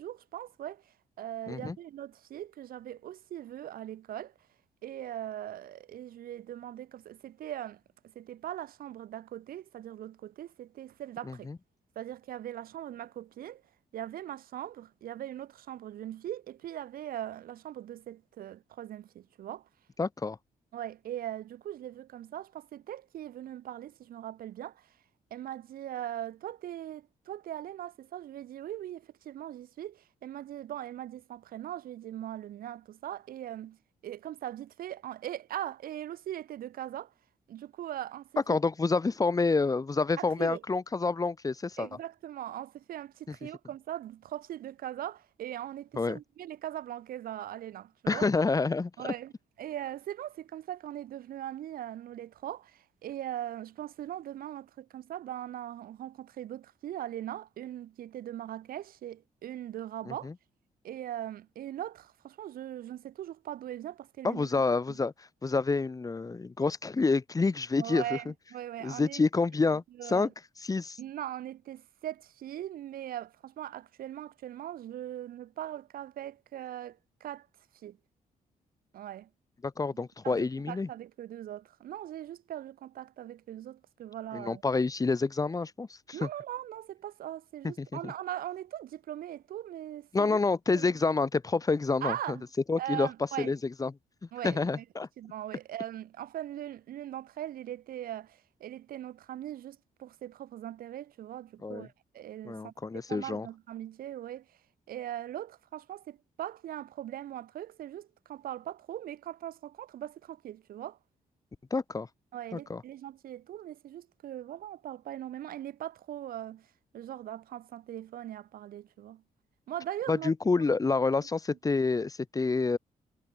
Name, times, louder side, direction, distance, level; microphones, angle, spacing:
voice 1, 0.0-4.3 4.8-7.8 8.1-11.5 11.9-13.6 13.9-19.7 20.7-24.9 25.3-33.8 34.0-37.1 37.5-38.6 40.2-40.6 41.8-48.3 49.0-49.3 49.6-60.3 60.8-64.5 64.9-65.0 67.8-69.2 70.0-70.3 71.0-77.5 77.7-78.0 78.9-79.3 80.2-84.6 86.1-90.4 90.7-90.9 92.0-92.5 92.8-93.5 94.3-94.8 95.2-104.6 104.9-111.0 112.3-116.7 116.9-119.2 119.7-120.3, right 12 dB, 90° right, 2.9 m, -40 dB
voice 2, 11.3-11.6 20.0-20.4 38.5-41.9 46.0-46.2 48.1-48.9 60.1-60.3 64.2-65.1 65.4-68.2 68.8-70.3 70.7-71.0 79.6-80.9 84.3-86.3 87.8-88.1 90.1-92.2 92.7-93.1 93.4-93.9 94.4-95.1 101.6-101.9 102.4-103.5 111.7-112.1 112.5-112.8 120.1-122.8, left 3 dB, 25° left, 2.8 m, -28 dB
cardioid pair, 130°, 15 cm